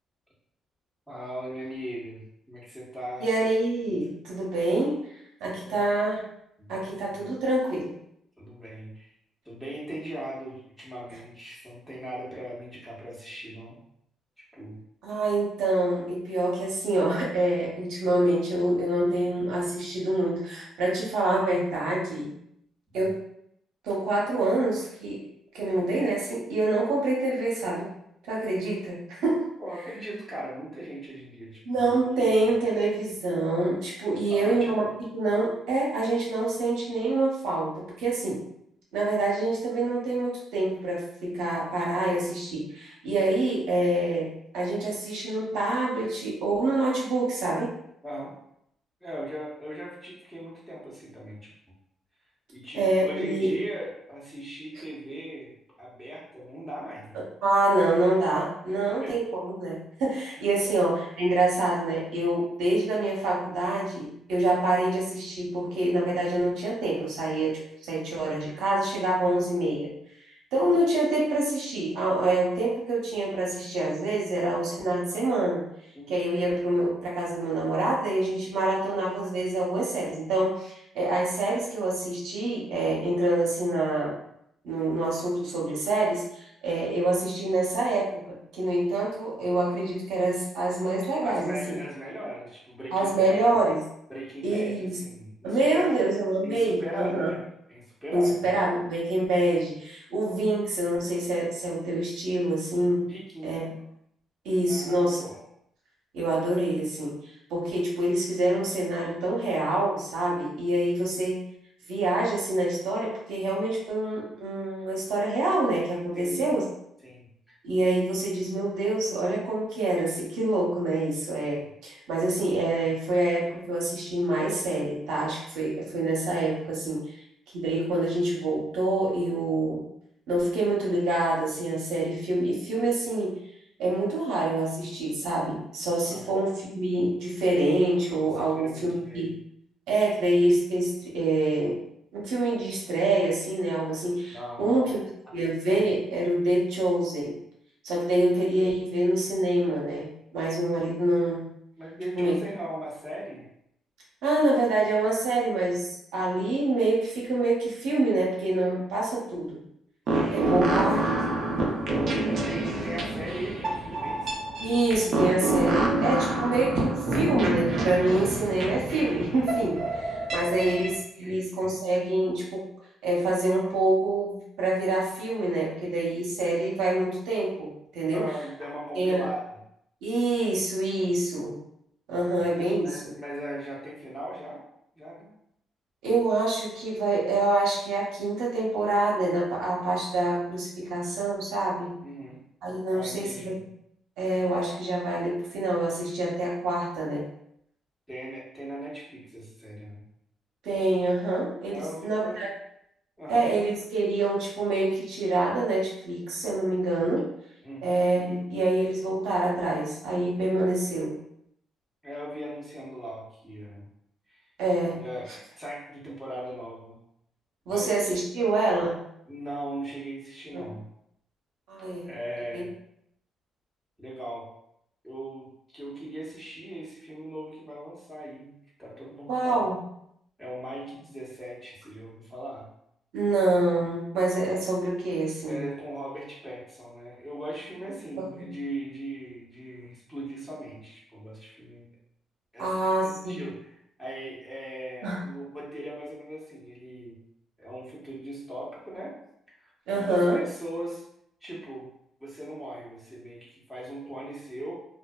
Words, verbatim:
Fala, minha amiga. Como é que você E tá? aí, tudo bem? Aqui tá, aqui tá tudo tranquilo. Tudo bem. Tô bem entediado ultimamente. Você não tem nada pra me indicar pra assistir, não? Tipo, Ah, então, e pior que assim, ó, é, ultimamente eu, eu não tenho assistido muito. Para te falar a verdade, eu tô quatro anos que, que eu me mudei, né, assim, e eu não comprei T V, sabe? Tu acredita? pô, eu acredito, cara. Muita gente hoje em dia, tipo, Não tenho televisão, tipo, e eu só, e meu tipo, marido não, é, a gente não sente nenhuma falta, porque assim, na verdade, a gente também não tem muito tempo para ficar, parar e assistir. E aí, é, a gente assiste no tablet ou no notebook, sabe? aham. É, eu já, eu já ti- fiquei muito tempo assim também, tipo. E, tipo, É, hoje em e, dia, assistir T V aberta não dá mais, né? ah, não, não dá. Não tem como, né? E assim, ó, é engraçado, né? Eu, desde a minha faculdade, eu já parei de assistir, porque, na verdade, eu não tinha tempo. Eu saía, tipo, sete horas de casa, chegava às onze e meia. Então, eu não tinha tempo para assistir. A- é, O tempo que eu tinha para assistir, às vezes, era aos finais de semana. Que aí eu ia para casa do meu namorado e a gente maratonava, às vezes, algumas séries. Então, é, as séries que eu assisti, é, entrando assim na, no, no assunto sobre séries, é, eu assisti nessa época, que, no entanto, eu acredito que eram as, as mais As, legais, me- assim, as melhores, tipo, as Breaking Bad. melhores. Breaking Bad, E, assim, meu insupera, Deus, eu amei. insuperável, Aham. né? É insuperável. Insuperável, Breaking Bad, o Vinx, eu não sei se é, se é o teu estilo, assim, Vikings, é, né? isso, Ah, nossa, pô. eu adorei, assim, porque, tipo, eles fizeram um cenário tão real, sabe, e aí você viaja, assim, na história, porque realmente foi um- uma história real, né, que Sim, aconteceu, assim, sim. e aí você diz, meu Deus, olha como que era, assim, que louco, né, isso, é, mas, assim, é, foi a época que eu assisti mais série, tá, acho que foi, foi nessa época, assim, que daí quando a gente voltou, eu não fiquei muito ligada, assim, a série, filme, e filme, assim, é muito raro eu assistir, sabe, só se for Aham, um filme diferente, com ou algum certeza filme que, também. é, que daí, esse, esse, é, um filme de estreia, assim, né, algo assim, um que Aham. eu queria ver era o The Chosen, só que daí eu queria ir ver no cinema, né? Mas meu marido não, Mas The tipo, meio... Chosen não é uma série? Ah, na verdade é uma série, mas ali meio que fica meio que filme, né? Porque não passa tudo. É por partes. Tem, tem a série e tem o filme, é isso? Isso, tem a série. É tipo meio que um filme, né? Que pra mim cinema é filme, enfim. Mas aí eles, eles conseguem, tipo, é, fazer um pouco para virar filme, né? Porque daí série vai muito tempo, entendeu? Aham, eles dão uma Tem a- compilada. Isso, isso. Aham, é bem Mas, isso. mas ah, já tem final, já? Já, né? Eu acho que vai, eu acho que é a quinta temporada, na, pa- a parte da crucificação, sabe? Uhum. Aí não Ah, sei se vai, entendi. é, eu acho que já vai ali pro final. Eu assisti até a quarta, né? Tem, ne- tem na Netflix essa série, né? Tem, aham. Ah, eu Eles, vi, na eu vi. verdade, Aham. é, eles queriam, tipo, meio que tirar da Netflix, se eu não me engano. Uhum. É, e aí eles voltaram atrás. Aí permaneceu. É, eu vi anunciando lá que ia, É. ia sair de temporada nova. Você Mas assistiu ela? não, não cheguei a assistir, Não. não. Ai, é bem. É legal. Eu, que eu queria assistir é esse filme novo que vai lançar aí, que tá todo mundo falando. Qual? É o Mike dezessete, você já ouviu falar? Não, mas é é sobre o quê, assim? É com Robert Pattinson, né? Eu gosto de filme assim, de, de, de explodir sua mente. Tipo, eu gosto de filme assim, Ah, desse sim. estilo. Aí, é, o roteiro é mais ou menos assim, ele é um futuro distópico, né? Onde as Aham. pessoas, tipo, você não morre, você meio que faz um clone seu.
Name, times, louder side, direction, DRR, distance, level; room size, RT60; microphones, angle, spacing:
voice 1, 1.1-3.3 5.4-5.8 6.6-7.3 8.4-9.1 9.4-13.8 14.5-14.8 22.9-23.1 29.6-31.6 32.0-32.5 34.1-34.9 48.0-48.3 49.0-51.5 52.5-55.5 55.8-57.2 58.7-59.1 60.6-60.7 75.9-76.1 91.2-93.6 94.1-96.0 96.4-98.5 103.0-103.7 104.7-105.4 116.1-116.4 117.0-117.6 136.0-136.3 138.3-139.3 144.3-145.0 145.7-145.8 151.8-153.5 160.4-160.9 162.3-164.4 170.5-170.7 171.2-171.7 178.1-179.5 182.2-182.5 182.8-184.6 184.9-185.3 192.0-192.4 192.9-193.6 198.1-200.0 201.7-202.5 203.2-203.4 207.6-207.9 212.0-213.9 214.3-214.4 214.9-217.0 217.7-217.9 219.3-220.8 222.0-222.7 224.0-224.5 225.0-228.5 228.8-229.6 230.4-232.7 235.4-241.9 242.5-242.7 243.0-243.7 244.0-247.2 247.6-249.2 249.6-251.0 251.4-251.9 252.2-254.7, right 1 dB, ahead, -7 dB, 1.1 m, -39 dB
voice 2, 3.2-5.1 5.4-6.2 6.7-7.9 15.0-22.3 22.9-23.1 23.8-25.2 25.5-27.9 28.3-29.5 31.6-34.8 35.1-38.4 38.9-44.3 44.5-47.7 52.7-53.5 57.4-67.6 67.9-69.9 70.5-75.7 76.1-84.2 84.6-91.8 92.9-93.8 94.4-95.0 95.4-97.3 98.1-103.1 103.4-103.6 104.4-105.2 106.1-107.2 107.5-111.4 111.9-116.6 117.6-127.1 127.5-129.8 130.3-133.3 133.8-139.3 139.9-141.8 142.1-145.0 145.3-147.4 147.8-150.1 150.3-151.5 152.1-152.3 154.2-159.6 160.3-161.0 164.6-172.6 173.0-178.2 178.9-179.2 180.0-181.5 182.1-182.9 186.0-191.9 192.6-193.6 194.2-197.3 200.6-202.5 203.3-207.3 207.8-211.1 214.6-215.0 217.7-219.0 220.5-220.7 221.7-222.1 222.5-222.6 229.3-229.8 233.1-235.6 238.2-238.4 242.6-243.4 245.0-245.2 249.9-250.4, right 2 dB, 90° right, -4 dB, 0.8 m, -26 dB
sound 1, 160.1-171.0, right 2 dB, 60° right, 0.6 m, -27 dB
2.6 x 2.3 x 2.3 m, 0.74 s
cardioid pair, 90°, 0 cm